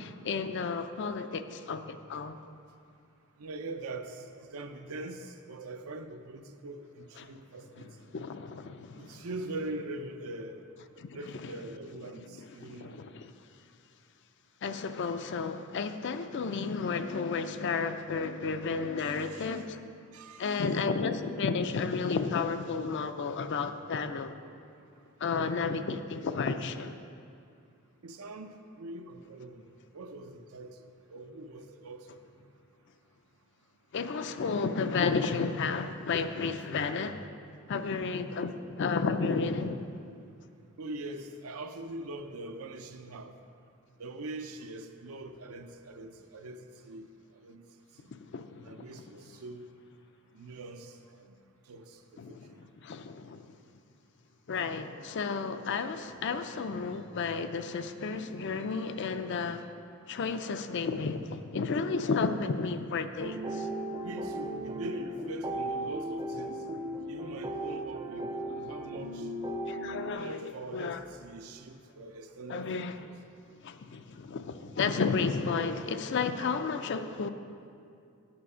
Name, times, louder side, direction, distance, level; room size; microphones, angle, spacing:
voice 1, 0.0-2.4 7.2-7.3 7.8-7.9 8.1-9.3 11.0-11.5 12.2-12.3 12.6-13.3 14.6-19.9 20.4-24.3 25.2-27.0 33.9-37.3 37.7-40.0 48.1-49.0 52.2-53.5 54.5-59.7 60.1-63.7 69.7-71.0 72.5-73.0 73.6-77.3, left 4 dB, 50° left, 0.4 m, -32 dB
voice 2, 3.4-4.2 4.5-8.1 9.0-10.6 11.1-13.0 19.0-19.6 20.1-20.6 28.0-29.6 29.9-30.8 31.1-32.0 40.8-43.4 44.0-47.1 47.4-47.6 48.0-48.1 48.6-49.7 50.3-51.3 51.7-52.4 64.0-66.6 67.1-69.3 70.1-73.2, right 2 dB, 75° right, 0.6 m, -42 dB
sound 1, 63.2-70.1, right 1 dB, 20° right, 0.5 m, -36 dB
8.8 x 7.0 x 5.5 m
head